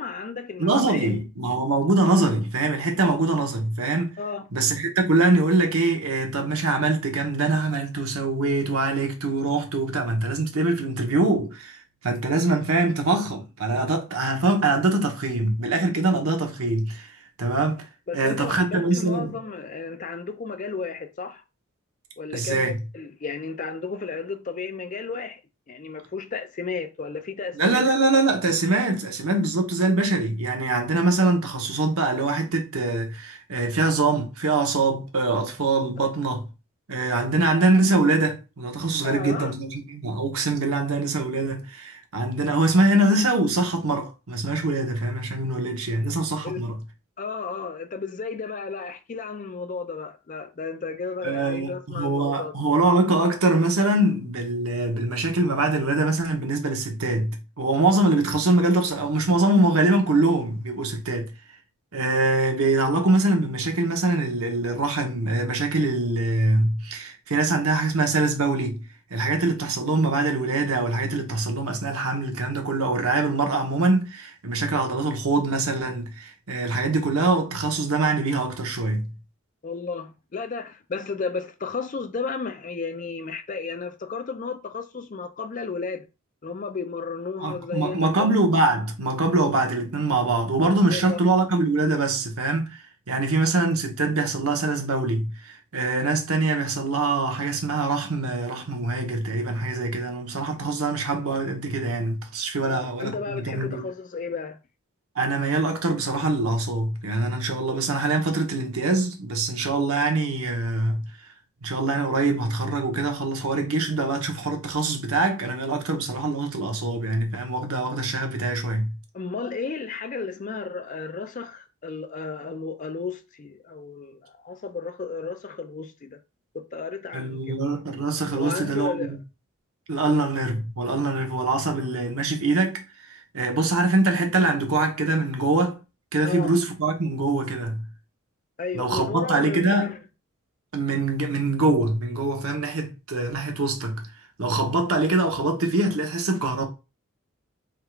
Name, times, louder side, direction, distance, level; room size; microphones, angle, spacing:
voice 1, 0.0-1.1 4.2-4.4 18.1-21.4 22.2-25.4 25.7-27.8 39.0-39.5 46.4-46.6 47.2-52.5 79.6-86.1 86.4-88.3 90.9-91.2 102.6-104.6 119.1-126.2 126.5-127.5 128.3-129.1 130.0-130.1 136.2-136.5 138.6-140.0, left 4 dB, 35° left, 0.4 m, -33 dB
voice 2, 0.6-4.2 4.5-17.1 17.4-17.9 18.1-19.4 22.3-22.8 27.6-36.4 36.9-46.8 51.2-61.3 61.9-68.8 69.1-79.1 87.4-103.8 105.2-111.1 111.6-119.0 127.1-129.2 129.9-135.8 136.1-137.9 138.7-139.9 140.7-144.1 144.4-146.6, right 2 dB, 80° right, 0.9 m, -23 dB
3.6 x 2.3 x 4.5 m
head